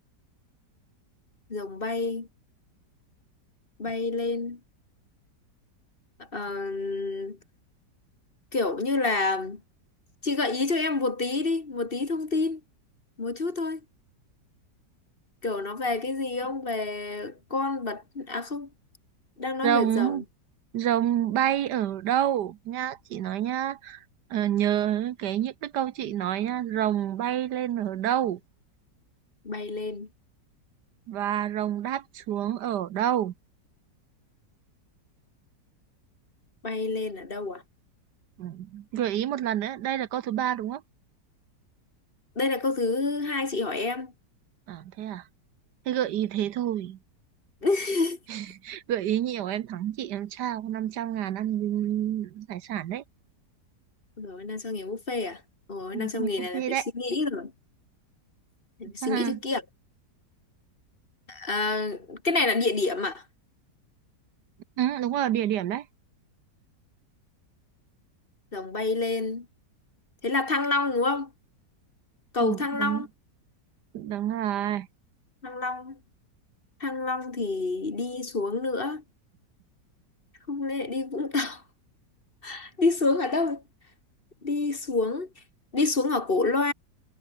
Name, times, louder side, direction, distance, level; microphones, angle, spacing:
voice 1, 1.5-2.3 3.8-4.6 6.3-7.4 8.5-9.6 10.2-12.6 13.2-13.8 15.4-18.7 19.4-20.2 29.4-30.1 36.6-37.6 42.4-44.1 47.6-48.2 54.2-55.4 55.7-57.5 58.8-59.6 61.3-63.2 68.5-69.5 70.2-71.3 72.3-73.1 75.4-76.0 76.8-79.0 80.5-81.6 82.4-83.6 84.4-85.3 85.7-86.7, left 3 dB, 30° left, 1.9 m, -28 dB
voice 2, 19.6-20.2 20.7-24.0 24.3-28.4 31.1-33.3 38.4-40.8 44.7-45.2 45.9-47.0 48.3-53.0 55.9-56.9 59.0-59.4 64.8-65.9 72.4-73.0 73.9-74.9, right 11 dB, 75° right, 1.4 m, -28 dB
omnidirectional pair, 1.9 m